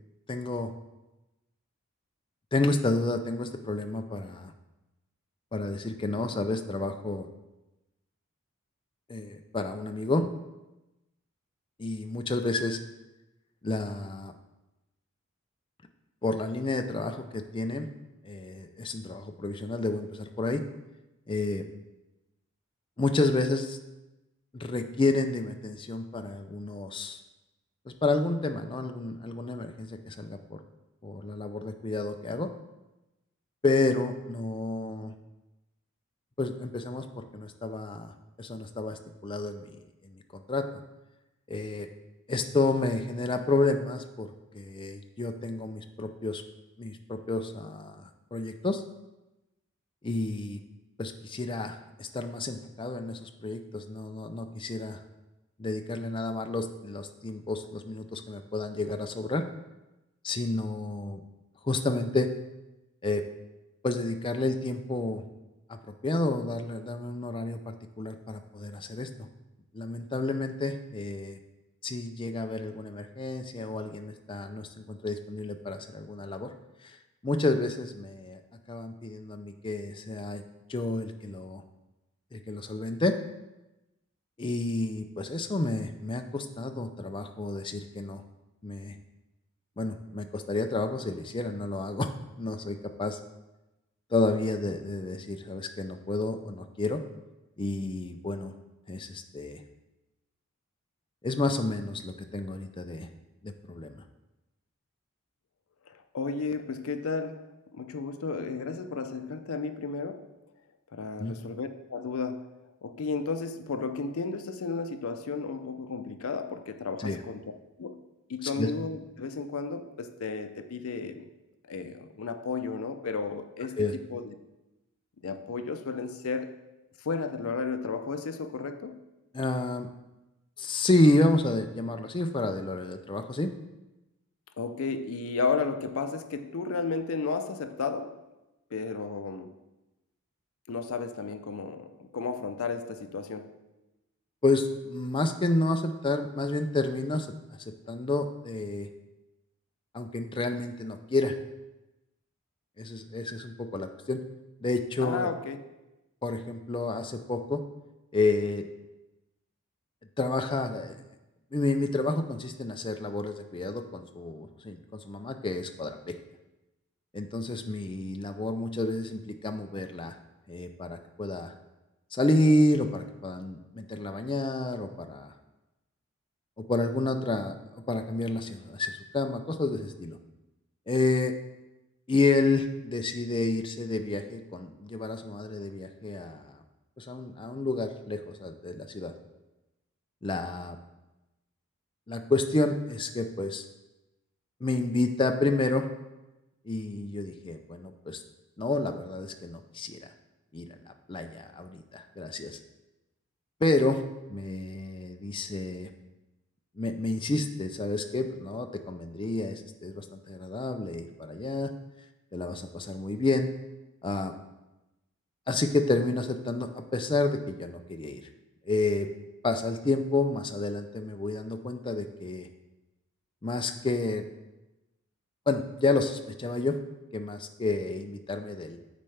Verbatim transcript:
tengo, tengo esta duda, tengo este problema para, para decir que no, ¿sabes? Trabajo eh, para un amigo y muchas veces la, por la línea de trabajo que tiene, eh, es un trabajo provisional, debo empezar por ahí. eh, Muchas veces requieren de mi atención para algunos, pues para algún tema, ¿no? Algún- alguna emergencia que salga por, por la labor de cuidado que hago, pero no, pues empecemos porque no estaba, eso no estaba estipulado en mi, en mi contrato. Eh, esto me genera problemas porque yo tengo mis propios, mis propios ah, proyectos y pues quisiera estar más enfocado en esos proyectos, no, no, no quisiera dedicarle nada más los, los tiempos, los minutos que me puedan llegar a sobrar, sino justamente eh, pues dedicarle el tiempo apropiado, darle, darme un horario particular para poder hacer esto. Lamentablemente, eh, si llega a haber alguna emergencia o alguien está, no se encuentra disponible para hacer alguna labor, muchas veces me acaban pidiendo a mí que sea yo el que lo, el que lo solvente. Y pues eso me, me ha costado trabajo decir que no. Me, bueno, me costaría trabajo si lo hiciera, no lo hago. No soy capaz todavía de, de decir, sabes que no puedo o no quiero. Y bueno, es este, es más o menos lo que tengo ahorita de, de problema. Oye, pues, ¿qué tal? Mucho gusto. Eh, gracias por acercarte a mí primero para Ujú. resolver la duda. Okey, entonces, por lo que entiendo, estás en una situación un poco complicada porque Sí, trabajas con tu amigo y tu sí es, amigo de vez en cuando, pues, te te pide, eh, un apoyo, ¿no? Pero así este es. tipo de de apoyos suelen ser fuera del horario de trabajo, ¿es eso correcto? Ah, sí, vamos a de- llamarlo así, fuera del horario de trabajo, sí. Okey, y ahora lo que pasa es que tú realmente no has aceptado, pero no sabes también cómo cómo afrontar esta situación. Pues más que no aceptar, más bien termino acep- aceptando, eh, aunque realmente no quiera. Esa es, esa es un poco la cuestión. De Ah, hecho, okey. por ejemplo, hace poco, eh, trabaja, eh, mi, mi trabajo consiste en hacer labores de cuidado con su, sí, con su mamá, que es cuadraplégica. Entonces, mi labor muchas veces implica moverla, eh, para que pueda salir, o para que puedan meterla a bañar, o para o por alguna otra, o para cambiarla hacia, hacia su cama, cosas de ese estilo. Eh, y él decide irse de viaje, con, llevar a su madre de viaje a, pues a, un, a un lugar lejos a- de la ciudad. La, la cuestión es que pues me invita primero y yo dije, bueno, pues no, la verdad es que no quisiera ir a la playa ahorita, gracias. Pero me dice, me, me insiste, ¿sabes qué? Pues no, te convendría, es, este, es bastante agradable ir para allá, te la vas a pasar muy bien. Ah, así que termino aceptando a pesar de que ya no quería ir. Eh, pasa el tiempo, más adelante me voy dando cuenta de que más que, bueno, ya lo sospechaba yo, que más que invitarme del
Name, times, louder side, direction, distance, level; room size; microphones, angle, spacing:
voice 1, 0.3-0.7 2.5-4.5 5.5-7.3 9.1-10.2 11.8-12.8 13.6-14.3 16.2-17.9 18.2-20.6 21.3-21.6 23.0-23.8 24.5-27.2 27.9-30.6 31.0-32.5 33.6-35.1 36.4-38.1 38.4-39.7 40.0-40.6 41.5-41.9 42.3-44.3 44.5-46.4 46.8-48.8 50.0-50.6 51.0-55.0 55.6-59.4 60.2-61.2 61.6-62.3 63.0-63.2 63.8-65.2 66.0-69.1 69.7-71.4 71.8-76.5 76.8-77.0 77.2-78.4 78.7-80.4 80.7-81.6 82.3-83.1 84.4-88.2 88.6-89.0 89.8-92.1 92.4-93.2 94.1-97.0 97.6-98.5 98.9-99.6 101.2-103.1 103.4-104.0 111.2-111.3 117.0-117.2 118.4-118.7 123.8-123.9 129.3-129.9 130.6-133.5 144.4-147.3 147.9-148.9 149.9-151.4 152.8-154.2 154.6-155.3 156.2-157.6 158.1-158.6 160.2-161.0 161.5-164.8 165.0-166.1 167.1-170.2 170.5-171.5 172.1-175.3 176.7-180.2 180.9-181.3 182.1-186.5 187.0-189.1 190.2-190.8 192.1-193.6 194.6-195.8 196.7-198.2 198.6-200.0 200.5-200.7 201.1-202.6 203.6-204.0 204.3-205.9 206.8-211.7 212.3-213.5 214.0-214.3 215.5-218.2 218.7-219.1 219.4-222.5 223.4-224.2 225.5-226.8 227.1-228.8, left 2 dB, 25° left, 0.4 m, -30 dB
voice 2, 106.1-107.5 107.7-110.3 110.9-117.4 117.8-118.0 118.3-121.2 121.7-124.3 125.2-126.6 127.0-129.0 134.6-138.2 138.7-139.6 140.7-143.5 155.0-155.6, left 4 dB, 80° left, 0.5 m, -33 dB
9.0 x 4.3 x 3.3 m
head